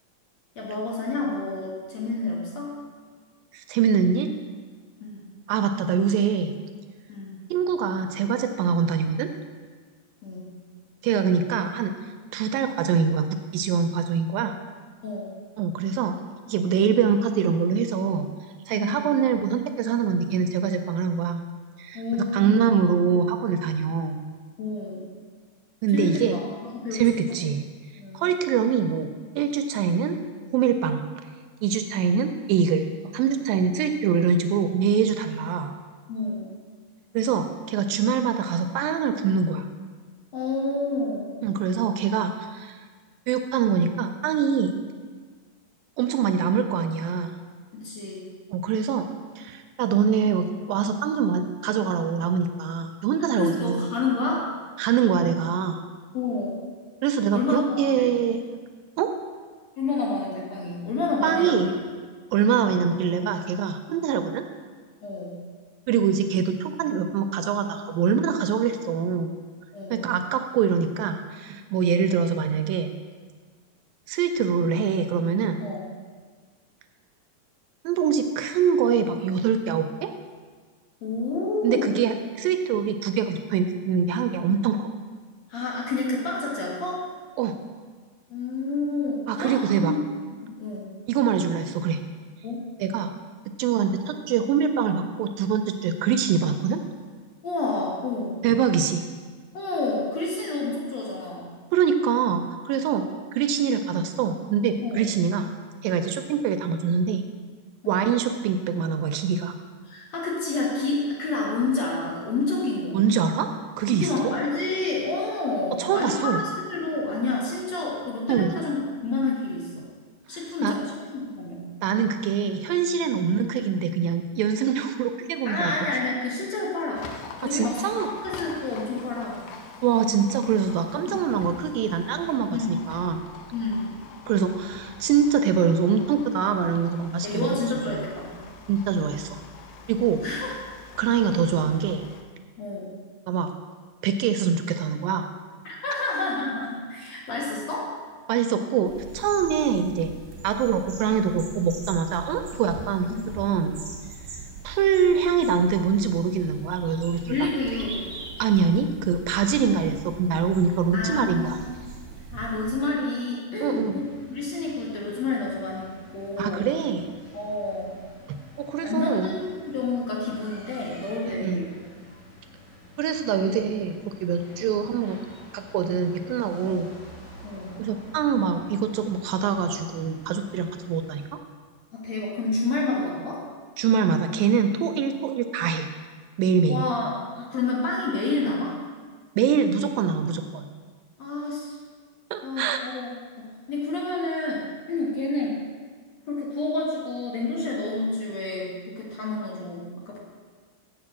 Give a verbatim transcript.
야, 뭐 하고 사냐? 뭐 재밌는 일 없어? 재밌는 일? 응, 아, 맞다. 나 요새 응, 친구가 제과제빵 학원 다니거든? 어, 걔가 그니까 한 두 달 과정인 거야. 묵비 지원 과정인 거야. 어, 어, 그래서 이게 뭐 내일 배움 카드 이런 걸로 해서 자기가 학원을 뭐 선택해서 하는 건데 걔는 제과제빵을 한 거야. 그래서 어, 강남으로 학원을 다녀. 어. 근데 재밌겠다. 이게 배우고 싶어. 재밌겠지. 어, 커리큘럼이 뭐 일 주 차에는 호밀빵, 이 주 차에는 베이글, 삼 주 차에는 트위티로 이런 식으로 매주 달라. 어, 그래서 걔가 주말마다 가서 빵을 굽는 거야. 어, 응, 그래서 걔가 교육하는 거니까 빵이 엄청 많이 남을 거 아니야. 그치. 어, 그래서 야 너네 와서 빵 좀 가져가라고 남으니까 혼자 그래서 너 살거든. 가는 거야? 가는 거야 내가. 어, 그래서 내가 얼마나 많은데? 그렇게 어? 얼마나 많은데, 빵이? 얼마나 많냐? 빵이 얼마나 많이 남길래가 걔가 혼자 살거든? 어, 그리고 이제 걔도 초반에 몇 번 가져가다가 뭐 얼마나 가져오겠어. 그러니까 어, 아깝고 이러니까 뭐 예를 들어서 만약에 스위트 롤을 해 그러면은 어, 한 봉지 큰 거에 막 여덟 개 아홉 개? 근데 오. 그게 스위트 롤이 두 개가 붙어 있는 게 한 개 엄청 커. 아, 아, 그냥 그 빵 자체가 커? 어. 오, 아 그리고 대박. 어, 이거 말해줄라 했어. 그래. 어? 내가 그 친구한테 첫 주에 호밀빵을 받고 두 번째 주에 그리신이 받았거든? 우와, 어. 대박이지. 어, 그리스는 엄청 좋아하잖아. 그러니까 그래서 그리치니를 받았어. 근데 어. 그리치니가 걔가 이제 쇼핑백에 담아줬는데 와인 어. 쇼핑백만 한 거야 길이가. 아, 그치. 야, 기, 그래, 아, 뭔지 알아. 엄청 긴 거. 뭔지 알아? 그게 그거 막 있어? 알지? 어, 어. 처음 많이 파는 봤어. 실들로. 아니야, 심지어 그 어. 롯데백화점 그만한 게 있어. 식품점, 나 식품 가면. 나는 그게 현실에는 없는 크기인데 그냥 연습용으로 크게 아, 본 줄 아니야, 알거든. 아니야. 그 실제로 팔아. 아 되게 막 진짜? 슈퍼마켓에서도 엄청 팔아. 와 진짜 그래서 나 깜짝 놀란 거야 크기. 난 다른 것만 응, 봤으니까. 응. 그래서 진짜 대박이어서 엄청 크다 말하면서 막 야, 맛있게 이거 진짜 먹었어. 좋아했겠다. 진짜 좋아했어. 그리고 그랑이가 더 좋아한 게 어. 아마 백 개 있었으면 좋겠다는 거야. 맛있었어? 맛있었고 처음에 이제 나도 그렇고 그랑이도 그렇고 먹자마자 어? 그거 약간 그런 풀 향이 나는데 뭔지 모르겠는 거야. 그래서 우리 둘 다 올리브유. 아니 아니 그 바질인가 이랬어. 근데 알고 보니까 로즈마리인 아, 거야. 아, 로즈마리. 응응. 리스닉 부를 때 로즈마리 넣어서 많이 아 먹고. 그래? 어, 어 그래서 안 넣는 경우가 기본인데, 넣을 응. 때. 그래서 나 요새 그렇게 몇 주 한 번 갔거든. 이게 끝나고. 어. 그래서 빵 막 이것저것 막 받아가지고 가족들이랑 같이 먹었다니까? 아, 대박. 그럼 주말마다 넣는 거야? 주말마다 걔는 토, 일, 토, 일 다 해. 매일매일. 와, 그러면 빵이 매일 나와? 매일 무조건 나와, 무조건. 아, 씨. 아, 어. 근데 그러면은, 음, 걔는 그렇게 구워가지고 냉동실에 넣어놓지 왜 그렇게 다 넣어줘? 아까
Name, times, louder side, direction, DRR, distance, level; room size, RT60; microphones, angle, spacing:
voice 1, 0.6-2.7 5.0-5.2 7.1-7.4 10.2-10.6 15.0-15.3 18.7-19.0 21.9-22.6 24.6-25.0 25.9-27.4 27.9-28.3 36.1-36.5 40.3-41.4 47.7-48.2 53.3-54.5 56.1-56.6 57.3-58.1 59.8-61.7 65.0-65.4 69.7-70.1 75.6-75.8 81.0-82.1 85.5-87.0 88.3-89.9 90.4-90.9 92.4-92.6 97.4-98.4 99.5-101.5 104.8-105.1 107.8-108.0 109.9-113.0 113.9-118.8 119.0-119.8 120.3-121.7 125.4-127.1 127.4-129.4 131.1-131.2 132.5-132.7 133.5-133.8 137.2-138.3 140.2-140.6 142.6-142.9 145.6-148.0 153.1-153.2 157.3-158.0 159.6-159.8 160.9-161.6 162.3-166.7 167.3-168.0 168.8-171.9 172.2-172.3 173.4-173.5 174.7-174.8 176.6-176.8 177.4-177.8 181.9-183.4 186.7-188.8 191.2-191.8 192.4-195.6 196.3-200.2, left 3 dB, 55° left, -3 dB, 2.2 m, -29 dB
voice 2, 3.5-4.3 5.5-6.6 7.5-9.3 11.0-11.9 12.3-14.5 15.6-16.2 16.5-18.3 18.7-21.4 21.8-22.0 22.3-24.2 25.8-26.4 26.9-27.6 28.1-29.1 29.4-30.2 30.5-31.0 31.6-32.9 33.1-35.7 37.1-39.7 41.4-42.8 43.3-44.8 46.0-47.4 48.5-49.0 49.4-53.9 54.8-55.8 57.0-58.4 59.0-59.1 61.2-61.7 62.3-64.4 65.9-69.3 69.9-73.0 74.1-75.6 77.8-80.1 81.6-84.9 87.4-87.6 89.3-89.9 91.1-92.0 92.8-93.1 93.6-96.8 98.4-99.1 101.7-105.5 105.8-107.2 107.9-109.5 112.9-113.5 113.8-114.3 115.8-116.4 118.3-118.5 120.6-120.7 121.8-125.7 127.4-128.1 129.8-133.2 134.3-137.6 137.9-138.0 138.7-139.4 139.9-140.2 141.0-142.1 143.3-143.5 144.0-145.3 148.3-150.2 150.4-153.1 153.4-153.8 154.6-157.4 158.4-161.6 163.6-164.0 166.4-167.1 168.6-169.3 171.3-171.6 173.0-175.2 175.5-176.9 177.8-181.2 183.8-185.9 186.4-186.8 189.4-190.7 192.3-192.8, right 7 dB, 80° right, 7 dB, 2.2 m, -24 dB
Livestock farm animals working animals, 127.0-142.2, left 5 dB, 85° left, 2.7 m, -45 dB
sound 1, 148.8-162.7, right 4 dB, 50° right, 2.1 m, -41 dB
sound 2, 163.6-181.3, equal, 30° left, 3.2 m, -48 dB
7.8 x 6.7 x 7.2 m, 1.5 s
omnidirectional pair, 4.3 m